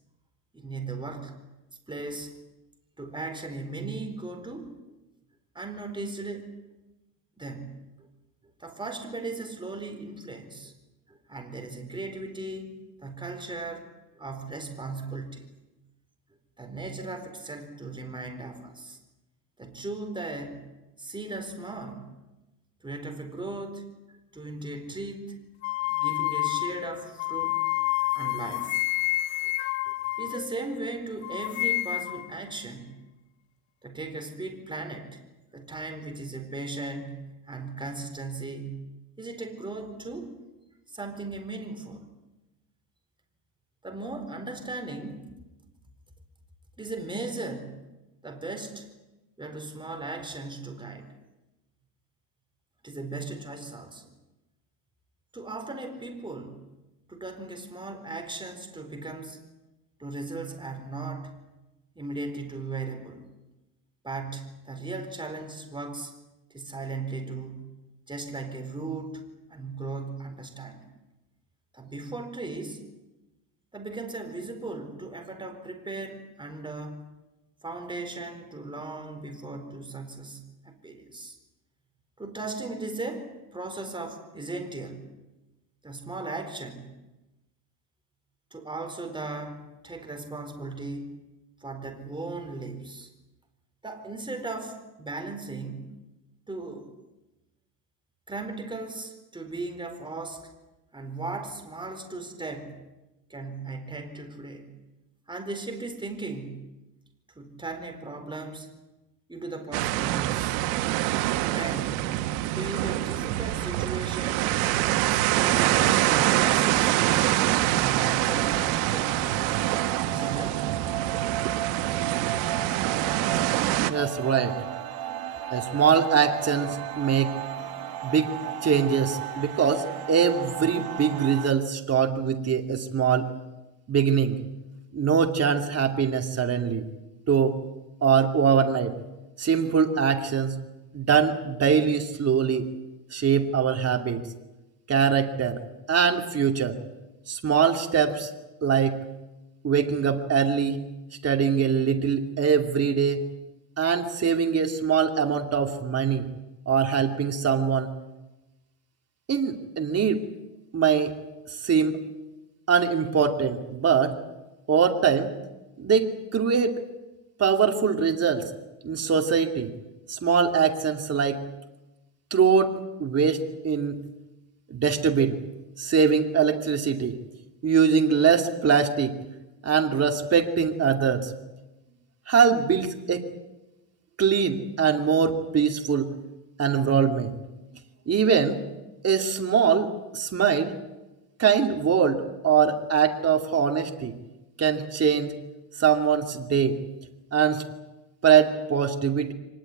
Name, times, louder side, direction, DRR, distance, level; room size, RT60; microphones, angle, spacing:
voice 1, 0.5-1.3 1.9-2.3 3.0-4.7 5.5-6.5 7.4-7.8 8.6-10.7 11.1-15.5 16.6-19.0 19.6-20.6 21.0-22.1 22.8-25.4 25.9-27.6 28.1-28.8 29.4-29.5 29.8-33.0 33.8-35.2 35.5-38.8 39.2-40.3 40.9-42.1 43.8-45.3 46.8-47.8 48.2-48.9 49.4-51.1 52.8-54.1 55.3-56.6 57.1-59.4 60.0-61.4 62.0-63.2 64.0-66.1 66.5-67.7 68.1-69.2 69.5-70.9 71.7-72.8 73.7-77.0 77.6-81.4 82.2-85.0 85.8-86.9 88.5-91.2 91.6-93.1 93.8-95.9 96.5-96.9 98.3-100.5 100.9-102.8 103.3-104.7 105.3-106.7 107.3-108.7 109.3-110.6 111.4-112.1 112.5-114.6 114.9-117.0 117.7-118.6 118.9-119.7 120.1-120.6, right 3 dB, 10° right, 5 dB, 4.5 m, -37 dB
sound 1, 25.6-30.9 31.2-32.3, left 18 dB, 80° left, 1.4 m, -29 dB
sound 2, 109.7-123.9, right 15 dB, 90° right, 1.3 m, -25 dB
sound 3, 117.9-131.5, right 12 dB, 55° right, 1.7 m, -34 dB
voice 2, 123.9-124.6 125.5-127.3 128.0-128.3 128.6-133.3 133.9-134.4 134.9-136.8 137.3-137.6 138.0-139.0 139.4-140.5 140.9-142.7 143.1-144.2 144.9-145.6 145.9-146.8 147.3-148.3 148.6-149.0 149.6-150.8 151.2-153.2 153.8-156.3 156.7-157.9 159.3-160.2 160.7-161.2 161.6-162.0 162.7-164.2 164.7-165.3 165.8-166.8 167.4-168.5 168.8-169.7 170.1-171.4 172.3-174.0 174.7-175.4 175.8-177.2 177.6-179.2 179.6-181.3 182.3-183.2 184.2-186.1 186.6-187.3 188.1-188.6 189.0-190.7 191.4-194.2 194.6-195.3 195.8-196.8 197.3-197.7 198.2-199.3, right 7 dB, 35° right, 5 dB, 2.7 m, -22 dB
24.5 x 19.5 x 9.6 m, 1.0 s
cardioid pair, 115°, 45 cm